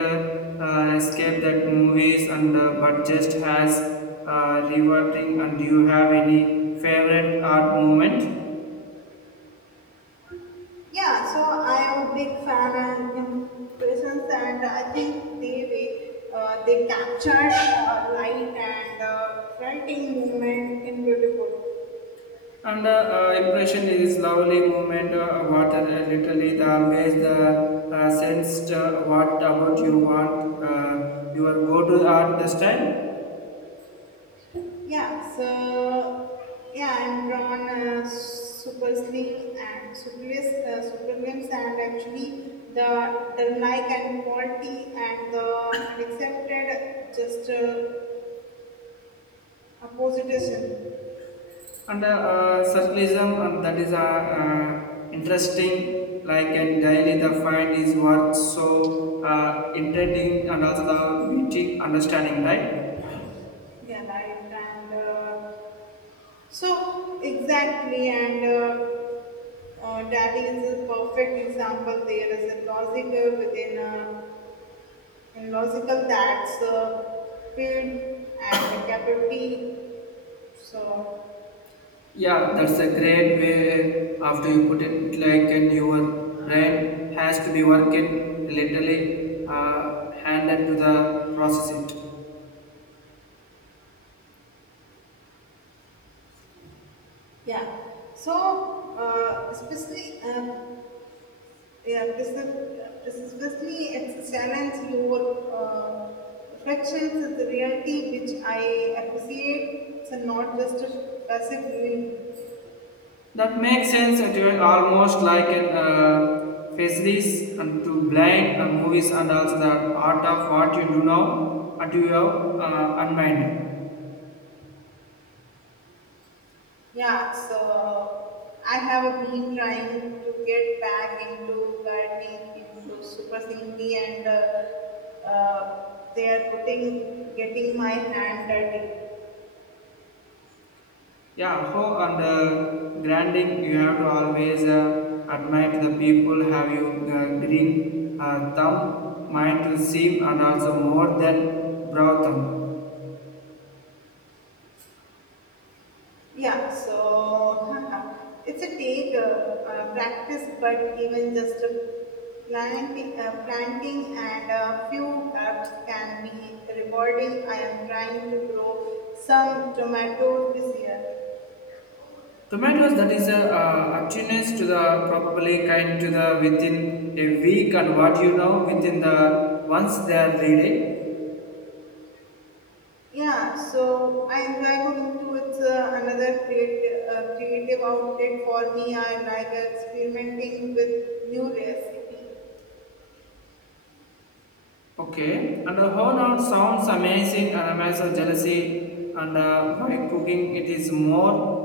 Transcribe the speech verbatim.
uh, escape that movies and uh, but just has uh, rewarding. And do you have any favorite art moment? Yeah, so I am a big fan and impressions, and I think they they, uh, they captured uh, light and uh, fronting movement in beautiful. And uh, uh, impression is lovely movement, uh, water uh, literally the always the uh, sensed uh, what about you want uh, your go to art this time. Yeah, so yeah, I'm drawn uh, super slim and superless, uh, super limbs, and actually the the like and quality and the unaccepted just uh, opposition. And uh, uh, surrealism and that is uh, uh, interesting like and daily the find is work so uh, interesting and also the beauty understanding, right? Yeah, right, and uh, so exactly, and uh, uh, that is a perfect example. There is a logic uh, within uh, in logical that's uh, field and capability. So Yeah, that's a great way after you put it like and your brain has to be working literally uh, handed to the process it. yeah, so uh, especially uh, yeah, precis- precisely it's challenge your uh, reflections is the reality which I appreciate. It's not just a passive viewing. That makes sense. It is almost like an uh, faceless and to blind uh, movies and also the art of what you do now and you have uh, unwind. Yeah, so I have been trying to get back into gardening, into super simply, and uh, uh, they are putting getting my hand dirty. Yeah, how and uh, branding you have to always uh, admire the people have you uh, bring uh, thumb mind to see and also more than brow thumb. Yeah, so it's a take uh, uh, practice, but even just uh, planting, uh, planting and a few herbs can be rewarding. I am trying to grow some tomatoes this year. Tomatoes that is a uh, attuneness to the probably kind to the within a week and what you know within the once they are ready. Yeah, so I enjoy going to it's uh, another creative, uh, creative outlet for me. I like experimenting with new recipe. Okay, and the whole note sounds amazing and I'm also jealousy and uh, by cooking it is more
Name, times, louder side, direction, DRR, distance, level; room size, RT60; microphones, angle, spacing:
voice 1, 0.0-3.8 4.2-6.6 6.8-8.3 22.6-27.6 27.9-31.0 31.3-32.9 45.7-45.9 51.9-54.8 55.1-55.9 56.2-58.9 59.2-62.7 63.0-63.2 78.5-78.7 82.1-83.9 84.2-89.1 89.5-91.8 113.3-116.3 116.8-121.4 121.8-123.5 141.4-142.7 142.9-145.0 145.3-147.9 148.2-149.0 149.3-151.5 151.8-152.5 172.0-172.2 172.5-180.8 195.0-198.7 199.1-201.4, equal, 70° left, 2 dB, 2.4 m, -20 dB
voice 2, 10.9-13.4 13.8-15.2 15.4-15.9 16.3-21.5 34.5-36.1 36.7-42.3 42.7-43.1 43.4-46.8 47.1-47.8 49.8-50.6 63.8-65.4 66.5-66.9 67.2-68.8 69.8-74.1 75.3-77.0 77.6-77.9 78.4-79.6 80.7-81.0 97.5-97.7 98.2-98.6 98.9-99.4 99.7-100.5 101.8-105.9 106.5-109.6 110.1-110.9 111.3-112.0 126.9-128.1 128.6-134.5 135.2-135.7 136.2-136.9 137.4-138.8 156.3-158.0 158.5-161.7 162.5-165.6 165.9-168.7 169.3-171.0 183.1-190.9 191.2-191.7, right 1 dB, 40° right, -1 dB, 2.6 m, -25 dB
15.0 x 14.0 x 5.6 m, 2.7 s
head